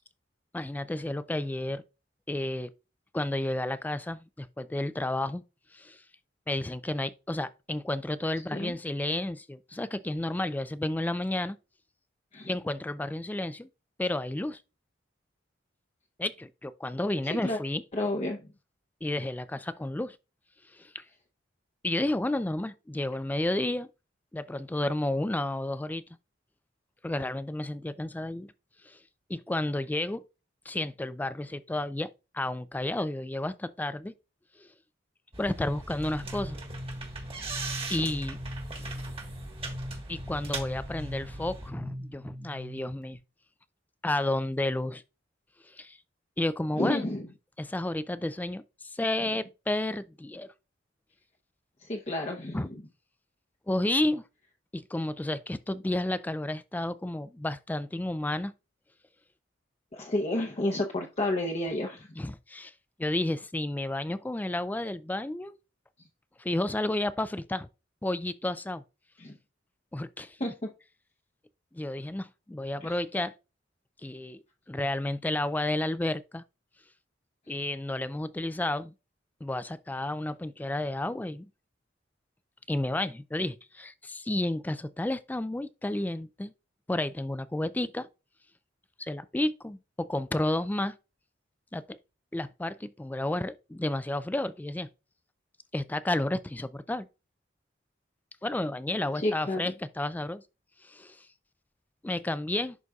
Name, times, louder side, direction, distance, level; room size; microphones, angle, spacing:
voice 1, 0.5-1.8 2.3-2.7 3.1-5.4 5.7-6.0 6.5-11.6 12.5-13.7 14.0-14.6 16.2-17.8 19.0-20.2 20.7-21.0 21.8-23.9 24.3-26.0 27.0-28.5 28.8-29.0 29.3-30.2 30.7-34.1 34.6-34.7 35.4-36.6 37.9-38.4 40.1-43.2 44.0-45.0 45.7-46.0 46.4-47.1 47.6-50.5 52.5-52.7 53.7-54.2 54.7-58.5 62.2-62.7 63.0-65.6 66.4-67.7 68.0-68.8 69.9-70.4 71.7-73.3 74.0-74.4 74.7-76.4 77.5-78.9 79.4-81.5 82.7-86.5 86.9-88.1 89.0-90.9 91.7-91.8 92.3-94.9 95.7-97.1 98.4-100.4 100.8-101.3 102.0-102.8, left 1 dB, 10° left, 0.3 m, -31 dB
voice 2, 17.9-18.5 46.8-47.2 51.8-52.7 59.9-62.1 69.2-69.3 70.4-70.7 72.8-73.0 99.1-99.7, left 1 dB, 35° left, 0.8 m, -31 dB
sound 1, 35.3-41.7, right 3 dB, 30° right, 1.4 m, -39 dB
sound 2, 35.6-43.1, equal, 70° right, 1.9 m, -41 dB
11.0 x 4.0 x 2.3 m
head